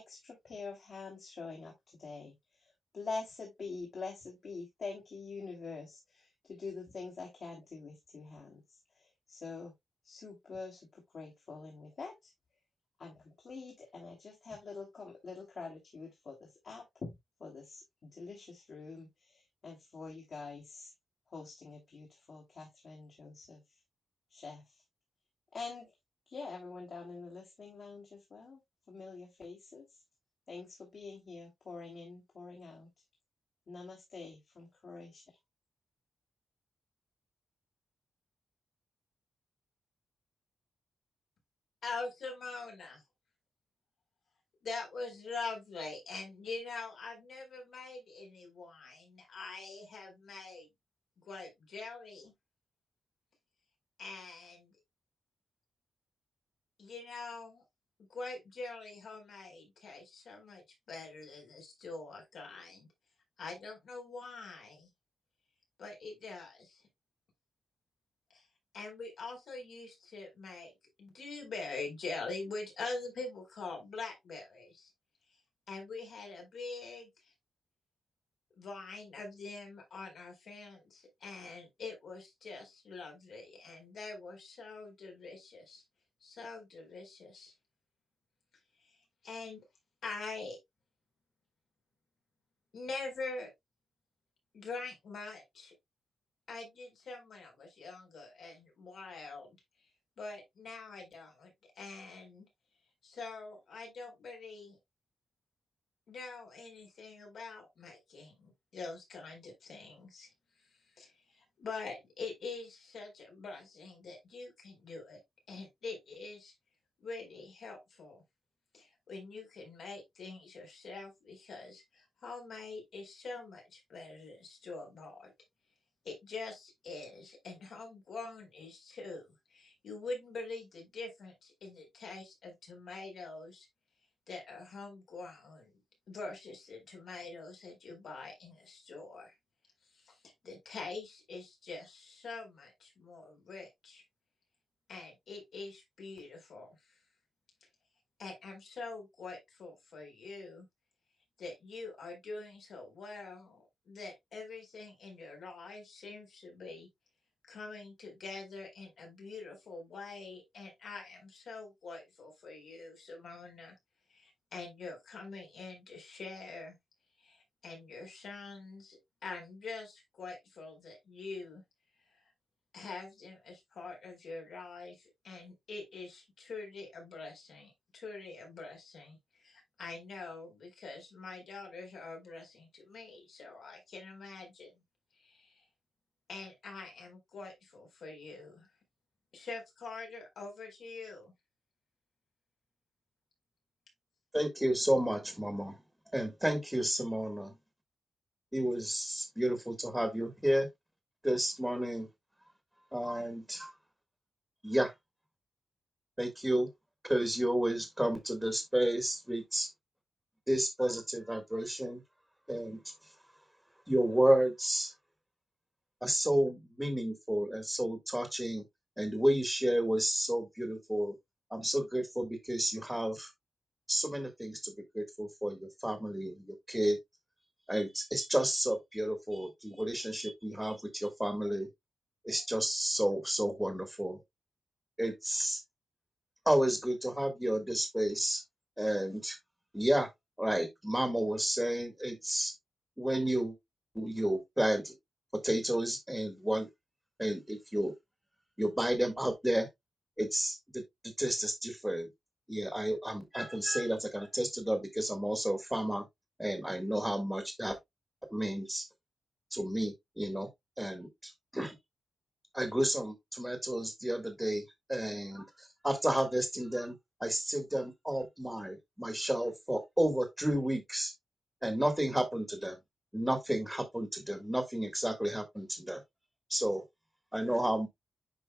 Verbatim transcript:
extra pair of hands showing up today. Blessed be, blessed be. Thank you, universe, to do the things I can't do with two hands. So super, super grateful. And with that, I'm complete, and I just have little com little gratitude for this app, for this delicious room, and for you guys hosting a beautiful Catherine, Joseph, Chef, and yeah, everyone down in the listening lounge as well. Familiar faces. Thanks for being here, pouring in, pouring out. Namaste from Croatia. Oh, Simona, that was lovely. And, you know, I've never made any wine. I have made grape jelly. And, you know, grape jelly homemade tastes so much better than the store kind. I don't know why, but it does. And we also used to make dewberry jelly, which other people call blackberries. And we had a big vine of them on our fence, and it was just lovely. And they were so delicious, so delicious. And I never drank much. I did some when I was younger and wild, but now I don't. And so I don't really know anything about making those kinds of things. But it is such a blessing that you can do it. And it is really helpful when you can make things yourself, because homemade is so much better than store-bought. It just is, and homegrown is too. You wouldn't believe the difference in the taste of tomatoes that are homegrown versus the tomatoes that you buy in the store. The taste is just so much more rich, and it is beautiful. And I'm so grateful for you that you are doing so well, that everything in your life seems to be coming together in a beautiful way. And I am so grateful for you, Simona, and you're coming in to share, and your sons. I'm just grateful that you have them as part of your life, and it is truly a blessing, truly a blessing. I know, because my daughters are a blessing to me, so I can imagine. And I am grateful for you. Chef Carter, over to you. Thank you so much, Mama. And thank you, Simona. It was beautiful to have you here this morning. And yeah, thank you, because you always come to the space with this positive vibration, and your words are so meaningful and so touching, and the way you share was so beautiful. I'm so grateful because you have so many things to be grateful for, your family, your kid. And it's, it's just so beautiful. The relationship we have with your family is just so, so wonderful. It's always good to have you on this space. And yeah, like Mama was saying, it's when you you plant potatoes and one and if you you buy them out there, it's the, the taste is different. Yeah, I I'm, I can say that I can attest to that because I'm also a farmer, and I know how much that means to me, you know. And I grew some tomatoes the other day, and after harvesting them, I saved them up my my shelf for over three weeks, and nothing happened to them. Nothing happened to them. Nothing exactly happened to them. So I know how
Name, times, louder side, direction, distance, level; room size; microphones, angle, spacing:
voice 1, 0.0-1.7 2.0-2.3 2.9-8.6 9.3-9.7 10.0-10.8 11.1-12.3 13.0-17.1 17.4-20.9 21.3-23.6 24.3-24.6 25.5-25.9 26.3-28.6 28.9-29.8 30.5-32.9 33.7-35.2, left 4 dB, 55° left, 3.0 m, -45 dB
voice 2, 41.8-43.0 44.6-50.7 51.2-52.3 54.0-54.7 56.8-57.6 58.1-62.9 63.4-64.9 65.8-66.8 68.3-68.5 68.7-70.7 71.0-74.9 75.7-77.3 78.6-85.8 86.2-87.5 88.9-89.0 89.2-89.7 90.0-90.6 92.7-93.5 94.5-95.8 96.5-99.6 100.2-102.5 103.0-104.8 106.1-110.3 111.0-115.2 115.5-116.5 117.0-118.2 118.7-125.3 126.0-133.7 134.3-135.7 136.1-139.3 139.9-144.0 144.9-146.8 148.2-150.7 151.4-156.9 157.5-163.7 164.1-166.8 167.2-171.6 172.1-172.2 172.7-184.8 185.2-185.7 186.3-188.7 189.3-191.3, left 3 dB, 75° left, 4.2 m, -45 dB
voice 3, 194.3-195.8 196.1-197.5 198.5-200.7 201.2-202.1 202.9-203.7 204.6-204.9 206.2-206.7 207.0-209.7 210.5-212.0 212.5-212.9 213.9-214.9 216.0-218.6 219.0-221.1 221.5-223.3 223.9-227.0 227.7-231.7 232.2-234.2 235.0-235.6 236.4-238.4 238.8-239.4 239.7-240.1 240.4-242.5 243.0-243.6 243.9-244.9 245.3-246.7 247.2-247.9 248.6-249.7 250.2-252.1 252.5-256.0 256.4-257.8 258.3-258.9 259.5-260.5 260.8-261.7 262.5-264.6 264.9-266.9 267.2-271.1 271.6-272.8 273.1-276.0 276.5-276.8 277.3-277.9, right 1 dB, ahead, 1.6 m, -31 dB
10.5 x 5.1 x 2.2 m
wide cardioid pair, 140°, 0 cm